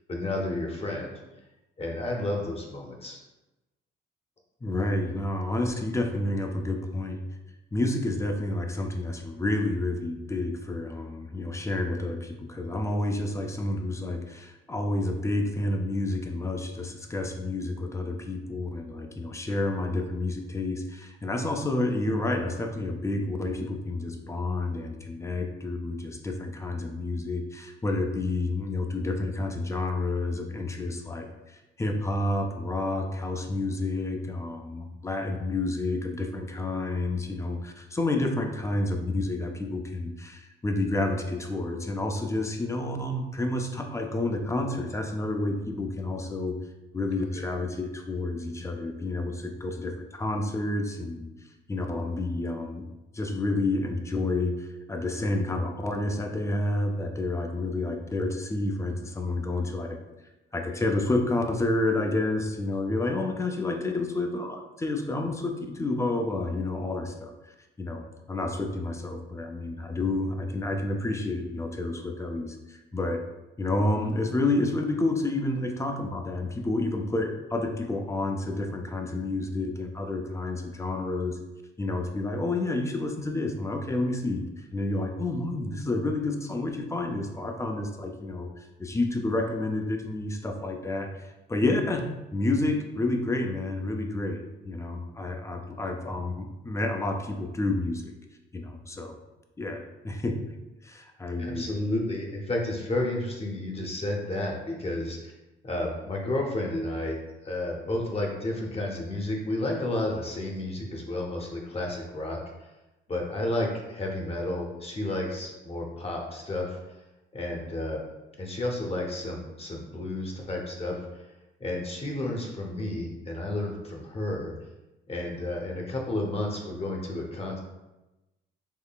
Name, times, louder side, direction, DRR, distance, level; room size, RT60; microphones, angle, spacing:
voice 1, 0.1-1.1 1.8-3.2 47.3-47.6 101.4-105.3 105.6-112.7 113.1-116.8 117.3-118.0 118.4-121.2 121.6-124.5 125.1-127.6, left 1 dB, 30° left, 0 dB, 0.8 m, -31 dB
voice 2, 4.6-7.2 7.7-46.6 46.9-51.3 51.7-52.8 53.1-60.0 60.5-73.2 73.6-81.4 81.8-92.0 92.3-98.1 98.5-99.2 99.6-100.5 100.8-101.7, left 2 dB, 15° left, 3 dB, 0.4 m, -29 dB
3.7 x 3.1 x 2.3 m, 1.0 s
cardioid pair, 90°, 19 cm